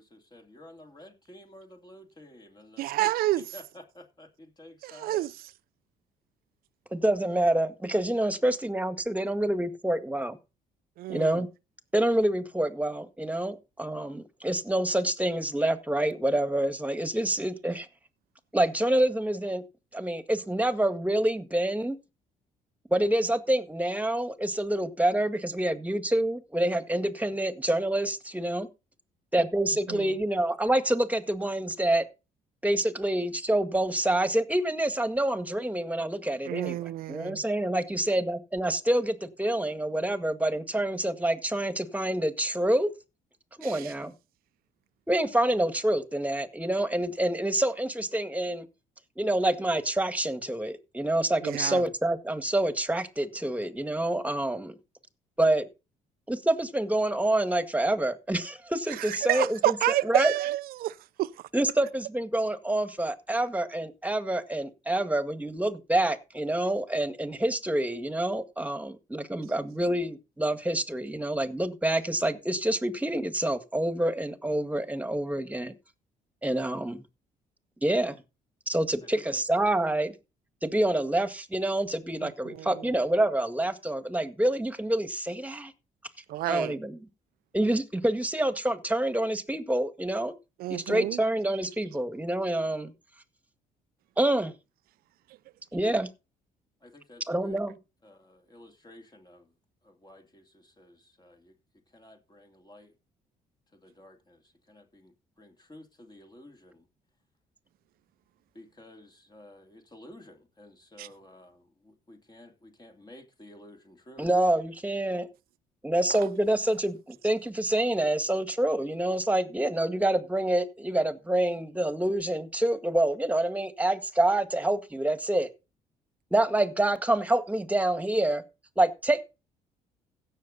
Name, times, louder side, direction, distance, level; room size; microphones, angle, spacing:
voice 1, 0.0-3.1 3.5-5.3 79.0-79.4 96.8-97.6 98.0-99.5 99.8-101.5 101.9-102.9 103.7-104.4 104.7-105.1 105.4-106.9 108.5-114.3, left 1 dB, 25° left, 2.8 m, -52 dB
voice 2, 2.8-3.4 4.8-5.5 11.0-11.4 29.9-30.1 36.5-37.4 43.6-43.9 51.4-51.8 59.0-61.3 82.2-82.9 86.3-86.8 90.6-91.2 111.0-111.1 116.1-116.2, right 15 dB, 75° right, 0.6 m, -29 dB
voice 3, 6.9-10.4 11.1-11.5 11.9-17.9 18.5-19.6 19.9-22.0 22.9-28.7 29.3-32.1 32.6-42.9 43.6-44.1 45.1-48.7 49.2-54.7 55.4-55.7 56.3-59.8 60.0-60.3 61.5-75.7 76.4-77.0 77.8-78.2 78.7-80.1 80.6-85.7 86.5-87.0 87.5-90.4 90.7-92.9 94.2-94.5 95.7-96.1 97.3-97.8 114.2-115.3 115.8-125.5 126.3-128.4 128.8-129.2, right 1 dB, 10° right, 1.9 m, -27 dB
16.0 x 6.8 x 4.1 m
supercardioid pair, 65°, 16 cm